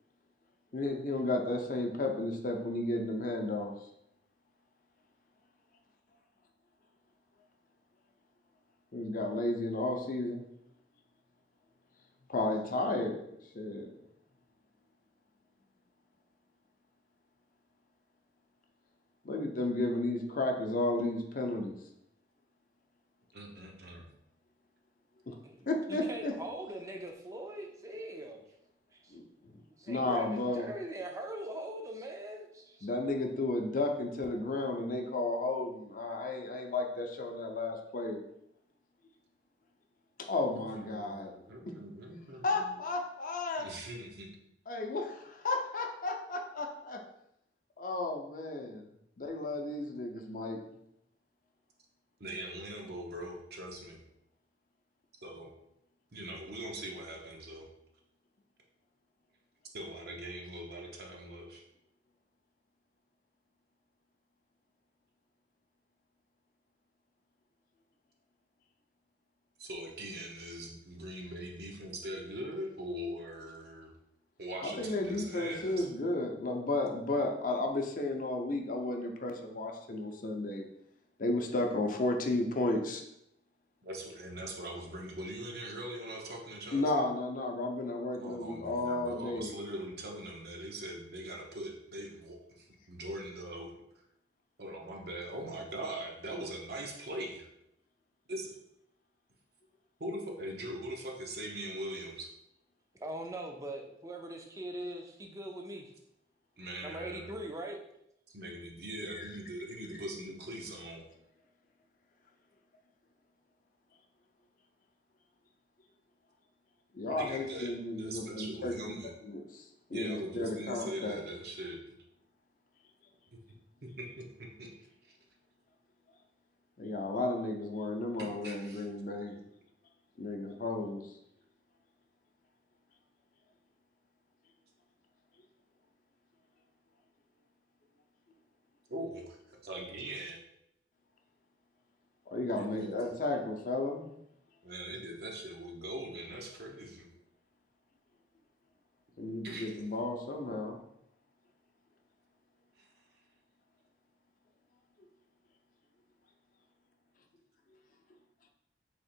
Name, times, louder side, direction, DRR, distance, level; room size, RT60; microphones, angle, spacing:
voice 1, 0.7-3.7 8.9-10.4 12.3-13.1 13.5-13.9 19.2-21.7 25.3-25.4 25.7-26.4 29.1-29.5 29.9-30.7 32.8-38.2 40.3-41.3 42.4-43.7 44.7-47.0 47.8-48.8 49.2-50.6 74.6-80.7 81.2-83.0 86.7-89.5 109.1-109.2 116.9-118.7 119.2-119.6 119.9-121.2 126.8-129.4 130.2-131.0 142.3-144.1 149.2-150.8, left 2 dB, 50° left, 3 dB, 0.5 m, -33 dB
voice 2, 23.3-24.1 40.5-42.8 43.6-44.3 52.2-54.0 55.2-55.5 56.1-57.7 59.7-61.6 69.6-73.9 74.4-75.9 83.8-87.0 88.2-93.8 94.6-97.5 98.3-98.5 100.0-102.3 106.6-107.3 108.3-111.1 117.0-119.1 119.9-121.8 123.3-123.4 123.8-125.2 128.2-128.9 138.9-140.4 142.5-143.1 144.6-147.1 149.4-149.8 152.8-152.9, right 1 dB, 60° right, 1 dB, 0.8 m, -42 dB
voice 3, 25.9-28.4 29.0-29.1 29.8-32.9 103.0-105.9 106.8-107.8, right 1 dB, 20° right, 3 dB, 0.5 m, -41 dB
3.6 x 2.9 x 4.3 m, 0.80 s
head